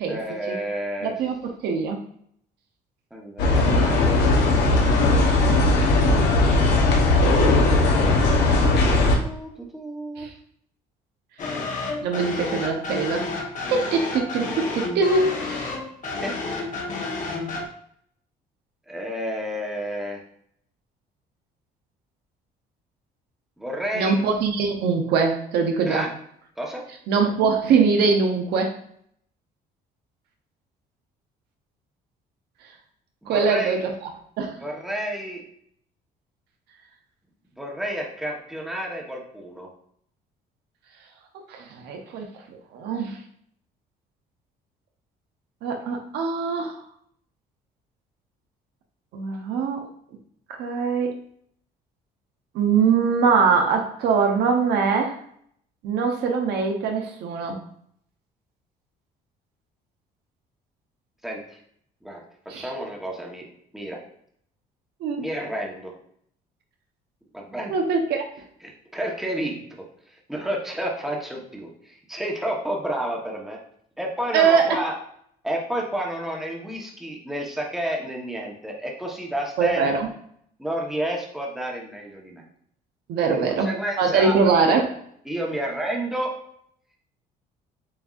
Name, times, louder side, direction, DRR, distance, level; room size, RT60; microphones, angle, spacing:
voice 1, 0.1-1.1 3.1-4.0 8.6-10.3 16.2-16.4 18.9-20.2 23.6-24.2 25.8-26.1 26.6-26.8 33.2-33.8 34.6-35.4 37.6-39.7 61.2-61.4 62.0-63.5 63.7-64.0 65.2-65.9 67.3-67.7 68.6-69.9 70.3-73.6 74.0-75.0 75.4-80.0 80.6-82.5 83.3-84.4 84.6-84.7 85.3-86.3, right 1 dB, ahead, -1 dB, 0.9 m, -30 dB
voice 2, 1.0-2.0 10.2-10.3 12.0-15.7 23.9-26.1 27.1-28.7 33.3-34.1 34.4-34.6 41.5-42.3 42.7-43.2 45.6-46.8 49.1-49.9 50.5-51.2 52.5-55.2 55.8-57.6 62.5-62.7 65.0-65.2 67.7-68.2 74.3-74.8 79.6-80.1 83.1-83.7 84.0-84.9, right 5 dB, 75° right, 3 dB, 0.8 m, -22 dB
sound 1, 3.4-9.2, left 2 dB, 85° left, 0.9 m, -18 dB
sound 2, 11.4-17.7, left 3 dB, 50° left, 1.0 m, -30 dB
7.3 x 2.6 x 2.4 m, 0.67 s
cardioid pair, 110°, 17 cm